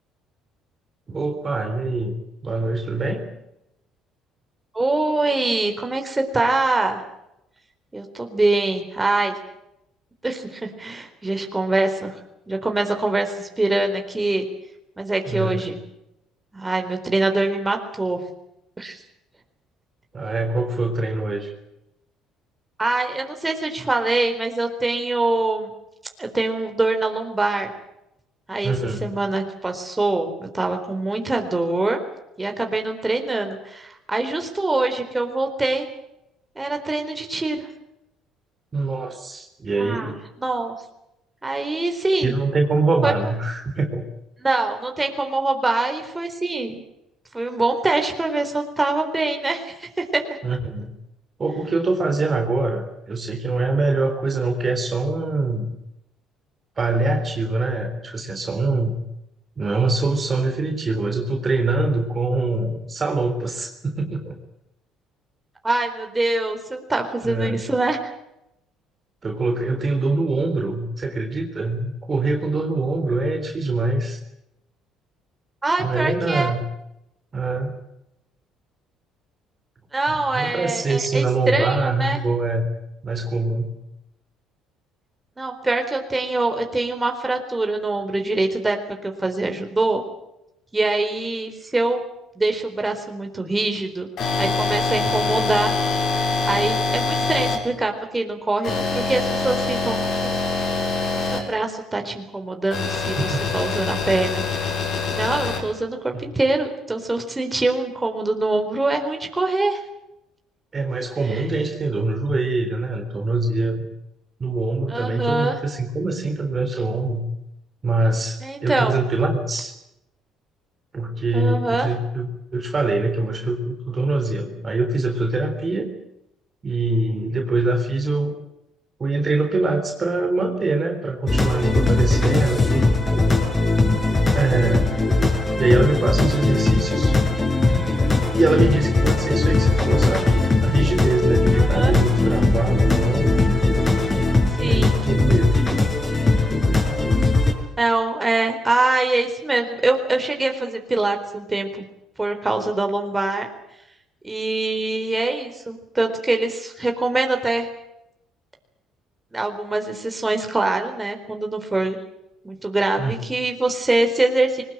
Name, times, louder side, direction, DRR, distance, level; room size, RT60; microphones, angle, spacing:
voice 1, 1.1-2.2 2.4-3.2 15.3-15.7 20.1-21.5 28.6-29.1 38.7-40.2 42.1-44.1 50.4-50.9 51.4-55.7 56.8-59.0 59.6-64.4 67.2-67.6 69.2-74.2 75.8-76.6 77.3-77.7 80.3-82.7 83.0-83.7 95.1-95.3 103.2-103.4 106.1-106.2 110.7-113.8 114.4-117.3 117.8-119.7 120.9-125.9 126.6-128.4 129.0-132.9 134.3-135.0 135.6-137.1 138.4-140.3 140.6-143.4 144.6-145.8 163.0-163.2, right 3 dB, 30° right, 5 dB, 3.9 m, -23 dB
voice 2, 4.7-7.0 7.9-9.3 10.2-12.2 12.5-14.5 15.0-15.8 16.5-18.2 18.8-19.0 22.8-25.7 26.2-27.7 28.5-28.7 29.0-32.0 32.4-35.9 36.6-37.7 39.8-40.1 40.4-40.8 41.4-42.3 43.0-43.1 44.4-46.8 47.3-50.2 65.6-68.1 75.6-76.5 79.9-82.2 85.4-90.0 90.7-92.0 92.4-94.1 94.4-95.7 96.1-100.3 101.3-104.4 105.1-109.8 111.3-111.5 114.9-115.6 118.4-119.0 121.3-121.9 141.5-141.9 144.5-145.0 147.8-151.7 152.2-153.5 154.2-157.7 159.3-162.0 162.4-164.6, right 2 dB, 15° right, 4 dB, 4.1 m, -24 dB
sound 1, 94.2-97.6 98.6-101.4 102.7-105.6, left 3 dB, 60° left, 7.6 m, -24 dB
sound 2, 131.3-147.5, left 2 dB, 20° left, 6.4 m, -19 dB
22.0 x 20.0 x 9.1 m, 0.86 s
cardioid pair, 95°, 0 cm